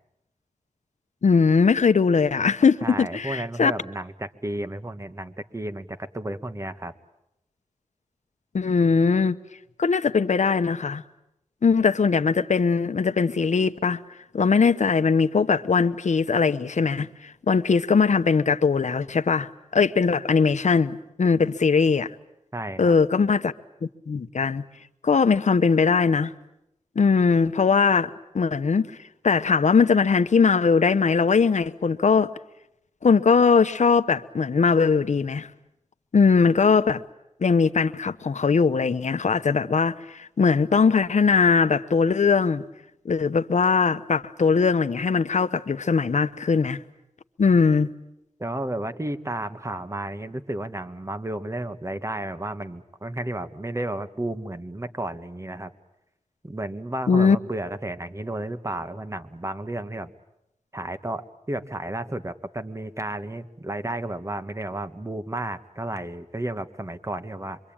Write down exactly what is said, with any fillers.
อืมไม่เคยดูเลยอ่ะ ใช่พวกนั้นมัน ใช่ก็แบบหนังจากเกมไอ้พวกเนี้ยหนังจากเกมหนังจากการ์ตูนอะไรพวกเนี้ยครับอืมก็น่าจะเป็นไปได้นะคะอืมแต่ส่วนใหญ่มันจะเป็นมันจะเป็นซีรีส์ปะเราไม่แน่ใจมันมีพวกแบบ One Piece อะไรอย่างงี้ใช่ไหม One Piece ก็มาทำเป็นการ์ตูนแล้วใช่ปะเอ้ยเป็นแบบแอนิเมชันอืมเป็นซีรีส์อ่ะใช่เออครับก็มาจากเหมือนกันก็มีความเป็นไปได้นะอืมเพราะว่าเหมือนแต่ถามว่ามันจะมาแทนที่มาเวลได้ไหมเราว่ายังไงคนก็คนก็ชอบแบบเหมือนมาเวลอยู่ดีไหม อืมมันก็แบบยังมีแฟนคลับของเขาอยู่อะไรอย่างเงี้ยเขาอาจจะแบบว่าเหมือนต้องพัฒนาแบบตัวเรื่องหรือแบบว่าปรับตัวเรื่องอะไรเงี้ยให้มันเข้ากับยุคสมัยมากขึ้นไหมอืมแต่ว่าแบบว่าที่ตามข่าวมาอย่างเงี้ยรู้สึกว่าหนังมาร์เวลมันเริ่มแบบรายได้แบบว่ามันค่อนข้างที่แบบไม่ได้แบบว่าบูมเหมือนเมื่อก่อนอะไรอย่างงี้นะครับเหมือนว่าเขาแบบว่าอืมเบื่อกระแสหนังนี้โดนหรือเปล่าแล้วว่าหนังบางเรื่องที่แบบฉายต่อที่แบบฉายล่าสุดแบบกัปตันอเมริกาอะไรเงี้ยรายได้ก็แบบว่าไม่ได้แบบว่าบูมมากเท่าไหร่ถ้าเทียบกับสมัยก่อนที่แบบว่า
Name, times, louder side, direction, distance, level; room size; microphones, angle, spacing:
voice 1, 1.2-3.7 8.5-9.4 9.8-11.0 11.6-14.0 14.3-22.1 22.8-23.5 23.8-24.6 25.0-26.3 27.0-28.9 29.2-32.3 33.0-35.5 36.1-37.0 37.4-42.6 43.0-46.8 47.4-47.9 57.1-57.4, left 5 dB, 70° left, 0.9 m, -20 dB
voice 2, 2.8-6.9 22.5-23.0 48.4-55.7 56.4-60.1 60.7-67.6, right 1 dB, 25° right, 1.5 m, -32 dB
26.0 x 23.5 x 8.8 m
wide cardioid pair, 65°, 13 cm